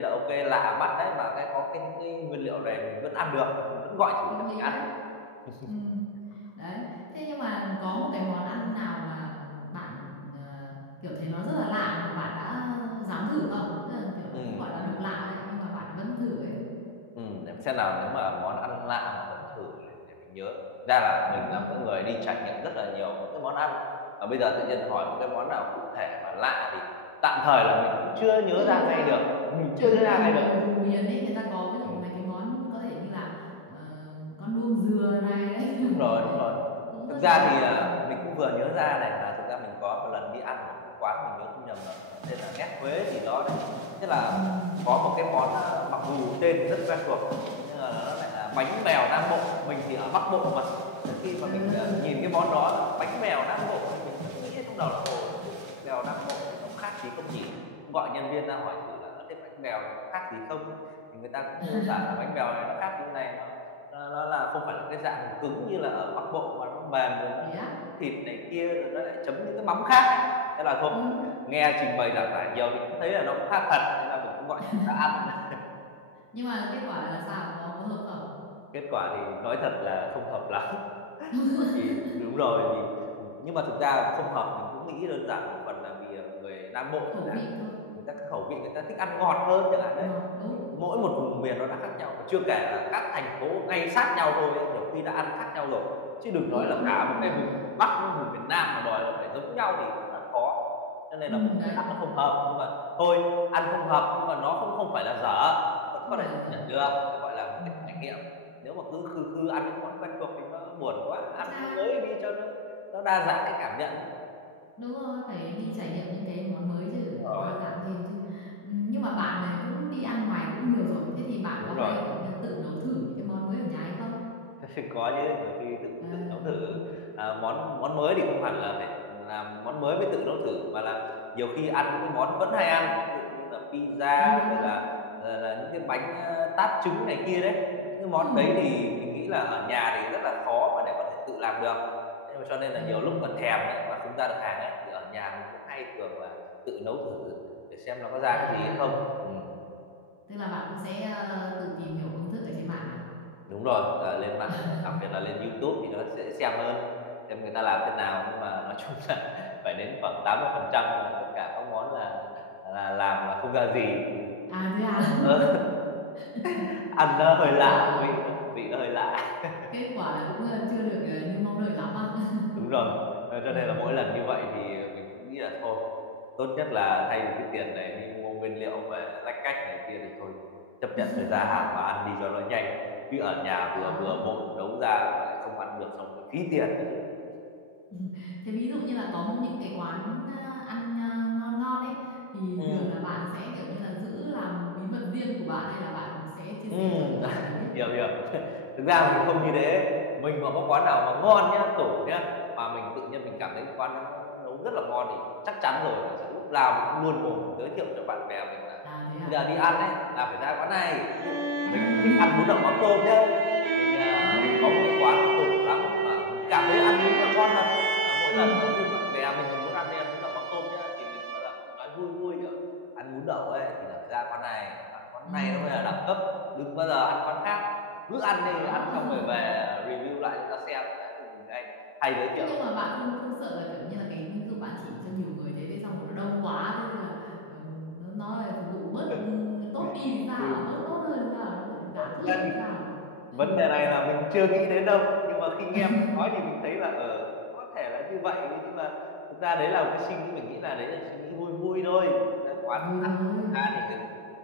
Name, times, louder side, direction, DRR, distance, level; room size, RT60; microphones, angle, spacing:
voice 1, 0.0-4.8 14.3-14.6 17.2-19.9 20.3-20.6 20.9-23.8 24.2-26.8 27.2-29.2 29.5-30.4 31.8-32.0 35.9-36.6 37.1-40.7 41.0-43.6 44.0-44.4 44.9-47.2 47.6-50.7 51.1-55.5 55.8-57.5 57.9-60.7 61.1-63.5 63.9-67.6 68.0-70.3 70.6-70.9 71.5-74.6 74.9-75.2 78.7-80.8 81.2-81.3 81.8-82.9 83.2-87.4 88.1-90.1 90.5-95.9 96.2-97.4 97.8-100.6 101.1-101.4 101.8-102.7 103.0-103.2 103.5-105.7 105.9-106.3 106.7-108.2 108.6-112.5 112.9-114.1 117.2-117.6 121.6-121.9 124.6-126.8 127.2-131.0 131.3-134.8 135.2-141.8 142.3-146.3 146.7-147.3 147.9-149.5 153.5-156.9 157.3-162.3 162.6-164.3 165.0-165.5 166.4-169.7 172.6-172.9 173.3-175.8 176.4-180.3 180.8-182.7 183.1-187.0 192.6-192.9 196.7-199.9 200.2-202.3 202.6-208.8 209.3-211.4 211.7-213.4 213.8-217.7 218.0-222.6 223.0-226.2 226.5-227.7 228.1-231.7 232.0-232.6 239.1-239.2 240.4-240.7 242.0-242.5 243.3-245.9 246.2-247.3 247.5-249.0 249.4-253.1 253.5-254.0, left 5 dB, 75° left, 3 dB, 0.9 m, -28 dB
voice 2, 4.3-4.8 5.6-6.0 6.6-10.8 11.0-16.6 21.3-21.8 28.6-29.2 29.8-36.1 36.7-38.1 44.3-44.9 51.4-52.1 61.6-62.1 67.4-67.7 70.9-71.2 74.6-75.0 76.3-78.2 81.3-82.1 87.1-87.7 90.0-90.8 96.5-97.6 101.3-101.8 106.1-106.7 107.6-108.0 111.5-111.9 114.8-124.2 126.0-126.7 134.2-134.7 138.1-138.5 142.8-143.3 148.3-148.9 150.3-153.0 154.5-155.0 164.5-165.4 166.1-166.8 167.4-168.1 169.7-172.6 173.5-173.9 181.0-181.2 181.5-181.6 183.7-184.3 187.9-197.7 199.0-199.1 208.8-209.4 211.6-212.3 214.1-214.8 218.3-218.6 225.2-225.9 228.5-229.4 232.3-243.0 243.4-243.6 245.7-246.2 252.7-253.6, left 1 dB, 30° left, -5 dB, 0.3 m, -32 dB
sound 1, 41.7-57.5, right 3 dB, 60° right, 1.1 m, -41 dB
sound 2, 211.0-221.7, right 3 dB, 80° right, 0.6 m, -28 dB
8.6 x 4.9 x 3.2 m, 2.6 s
omnidirectional pair, 2.1 m